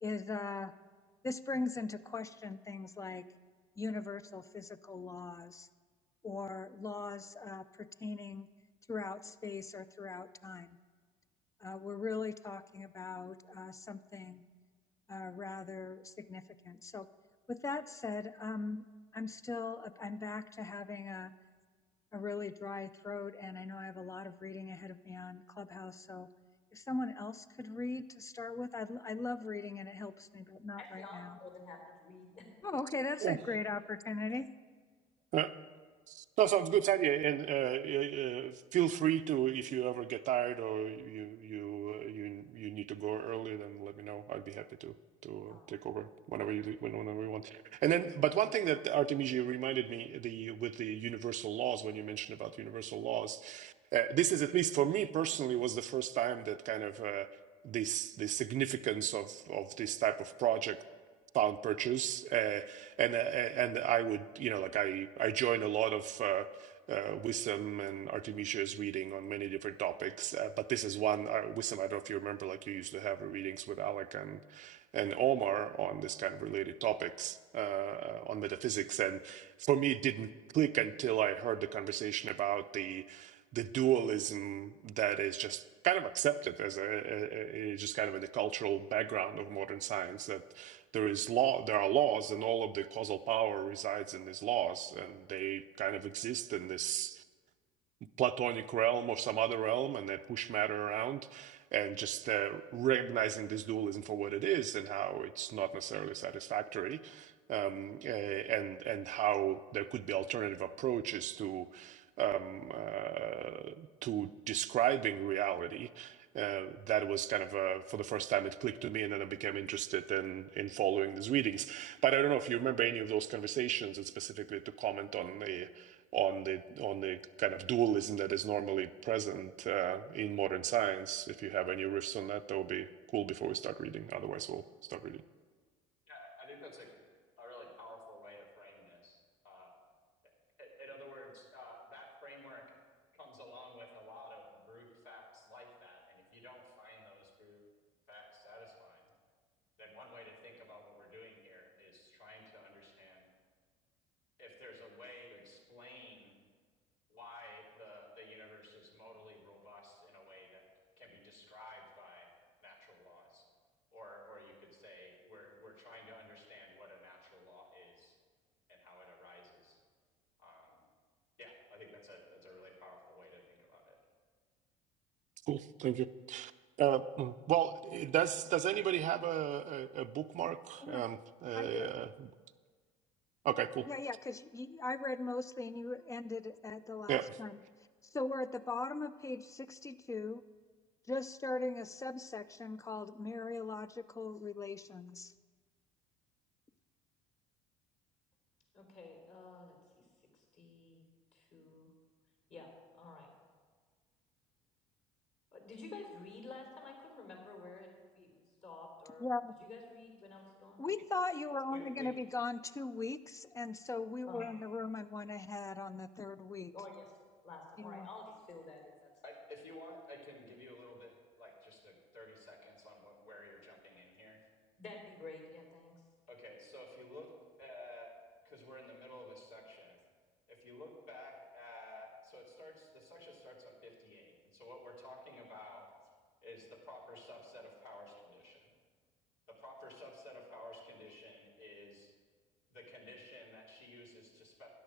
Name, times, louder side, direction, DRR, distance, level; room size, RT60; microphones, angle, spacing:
voice 1, 0.0-0.7 1.2-3.2 3.8-5.7 6.2-8.5 8.9-10.8 11.6-14.4 15.1-17.1 17.5-18.9 19.1-21.3 22.1-26.3 26.7-31.4 32.6-34.5 180.8-181.0 181.5-181.9 183.8-187.6 188.0-190.4 191.1-195.3 209.2-209.6 210.8-216.7 217.8-218.1, left 3 dB, 20° left, 14 dB, 0.5 m, -40 dB
voice 2, 30.8-32.4 45.5-45.7 198.7-200.1 200.3-201.0 201.3-201.9 202.5-202.7 203.0-203.3 205.5-209.2 209.6-210.8 214.3-214.5 216.7-217.1 217.4-219.1 224.8-225.9, left 3 dB, 45° left, 2 dB, 3.7 m, -51 dB
voice 3, 36.1-45.0 45.2-57.3 57.6-60.8 61.3-97.2 98.2-135.2 175.5-176.5 176.8-182.1 183.4-183.9 187.1-187.4, right 11 dB, 50° right, 13 dB, 0.5 m, -34 dB
voice 4, 136.1-136.9 137.4-139.2 139.4-139.7 140.6-142.6 143.1-147.6 148.1-149.0 149.8-153.2 154.4-156.3 157.1-160.6 161.0-162.3 162.6-163.5 163.9-168.2 168.7-169.8 170.4-170.8 171.4-173.9 211.7-212.1 219.2-221.1 221.4-224.5 226.3-227.3 227.6-228.1 228.4-230.0 230.5-235.8 236.4-238.7 239.6-242.1 242.7-244.7, left 1 dB, 80° left, -3 dB, 3.5 m, -53 dB
13.0 x 10.0 x 4.9 m, 1.5 s
hypercardioid pair, 70°, 16 cm